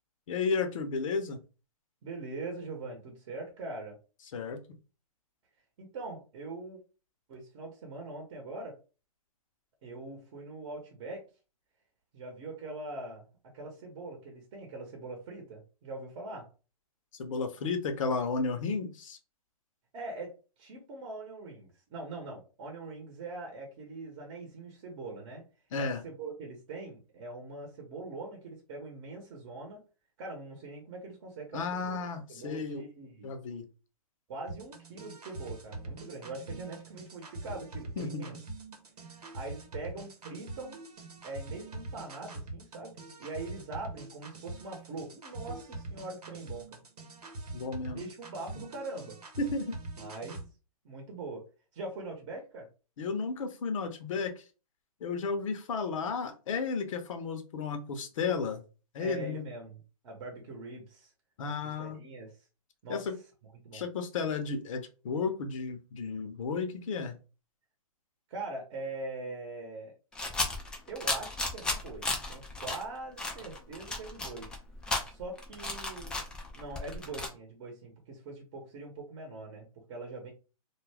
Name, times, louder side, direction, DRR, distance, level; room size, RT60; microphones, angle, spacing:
voice 1, 0.3-1.4 4.3-4.6 17.2-19.2 25.7-26.0 31.5-32.8 33.2-33.7 38.0-38.3 47.5-48.0 49.4-49.8 53.0-54.4 55.0-58.6 58.9-59.5 61.4-62.0 62.9-63.1 63.7-67.2, left 4 dB, 55° left, 7 dB, 0.7 m, -33 dB
voice 2, 2.0-4.0 5.8-6.8 7.3-8.8 9.8-11.2 12.1-13.3 13.5-16.5 19.9-20.3 20.6-25.4 25.8-29.8 30.2-32.0 32.3-33.4 34.3-38.4 39.0-40.8 41.2-46.8 47.8-49.2 50.0-50.4 50.8-51.4 51.7-52.7 59.0-61.1 61.4-62.5 62.8-63.1 63.6-63.8 68.3-69.9 70.9-74.5 75.0-76.2 76.6-80.3, right 2 dB, 40° right, 1 dB, 0.9 m, -42 dB
sound 1, 34.5-50.5, right 2 dB, 85° right, 0.9 m, -44 dB
sound 2, 70.1-72.8 73.2-77.3, left 2 dB, 5° left, 0.3 m, -34 dB
2.4 x 2.1 x 3.3 m, 0.34 s
hypercardioid pair, 140°, 20 cm